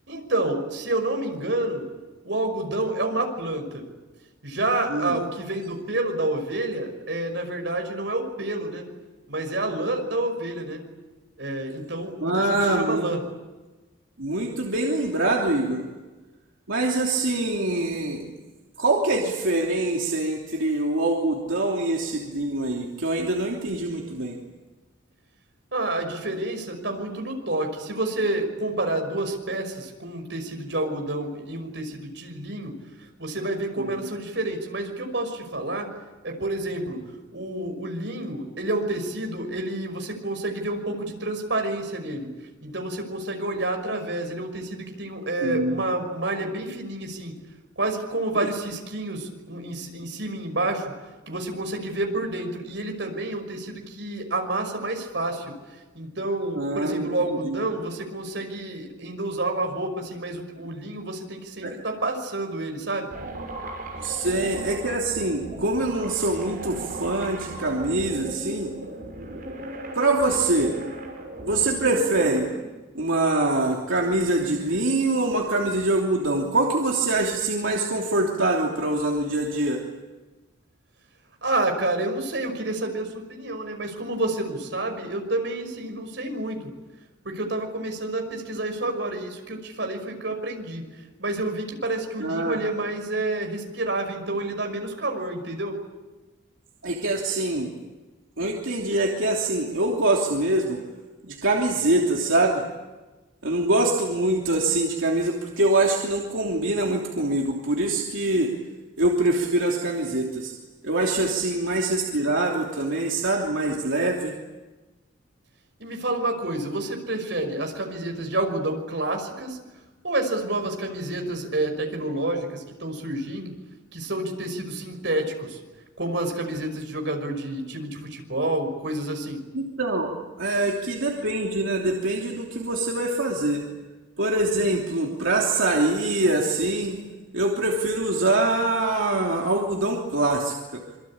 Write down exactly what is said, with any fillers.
Então, se eu não me engano, o algodão é uma planta. Já hum. ah, o que vem do pelo da ovelha, é, na verdade, não é o pelo, né? Mas é a lã da ovelha, né? É, então, ah, se chama lã. Muito bem lembrado, Igor. Mas, assim, qual que é a diferença entre o algodão e esse vinho aí? Que eu ainda não entendi muito bem. Ah, a diferença está muito no toque. Se você comparar duas peças com um tecido de algodão e um tecido de linho, você vai ver como elas são diferentes. Mas o que eu posso te falar é, por exemplo, o, o linho, ele é um tecido, ele, você consegue ver um pouco de transparência nele. Então você consegue olhar através. Ele é um tecido que tem é, uma malha bem fininha assim, quase que com vários cisquinhos em, em cima e embaixo, que você consegue ver por dentro. E ele também é um tecido que amassa mais fácil. Então, por exemplo, o algodão, você consegue ainda usar uma roupa assim, mas o, o linho você tem que sempre estar tá passando ele, sabe? Sei, é que assim, como eu não sou muito fã de camisa, assim, pra você, você prefere uma camisa de linho ou uma camisa de algodão? Qual que você acha assim mais confortável para usar no dia a dia? Ah, cara, eu não sei, eu queria saber a sua opinião, né? Mas como você não sabe, eu também, assim, não sei muito. Porque eu tava começando a pesquisar isso agora, e isso que eu te falei foi o que eu aprendi. Mas eu vi que parece que o linho, ele é mais é, respirável, então ele dá menos calor, entendeu? É que assim, eu entendi, é que assim, eu gosto mesmo de camiseta, sabe? Eu não gosto muito, assim, de camisa, porque eu acho que não combina muito comigo. Por isso que eu prefiro as camisetas. Eu acho assim mais respirável também, sabe? Mais leve. E me fala uma coisa, você prefere as camisetas de algodão clássicas ou essas novas camisetas é, tecnológicas que estão surgindo, que são de tecidos sintéticos, como as camisetas de jogador de time de futebol, coisas assim? Então, é que depende, né? Depende do que você vai fazer. Por exemplo, para sair assim, eu prefiro usar algodão clássica.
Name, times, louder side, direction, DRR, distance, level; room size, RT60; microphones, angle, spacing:
voice 1, 0.1-1.9 2.2-3.8 4.4-8.8 9.3-10.8 11.4-13.2 25.7-32.7 33.0-35.9 36.2-37.0 37.3-42.3 42.6-47.3 47.8-50.9 51.3-55.5 55.9-63.1 64.0-64.1 81.4-86.7 87.2-90.8 91.2-95.7 115.8-119.6 120.0-123.5 123.9-125.6 126.0-129.4, right 2 dB, 65° right, 4 dB, 5.7 m, -29 dB
voice 2, 12.2-13.1 14.2-15.8 16.7-18.3 18.8-24.4 33.8-33.9 45.4-45.8 48.4-48.5 56.5-57.6 61.6-61.7 64.0-68.7 69.9-70.7 71.4-72.5 72.9-79.8 92.2-92.6 96.8-97.7 98.4-100.8 101.2-102.6 103.4-108.5 109.0-110.5 110.8-114.3 129.5-133.6 134.2-137.0 137.3-140.8, right 2 dB, 85° right, -1 dB, 3.1 m, -24 dB
sound 1, 63.1-72.6, right 1 dB, 45° right, 6.8 m, -37 dB
27.0 x 24.0 x 8.8 m, 1.2 s
head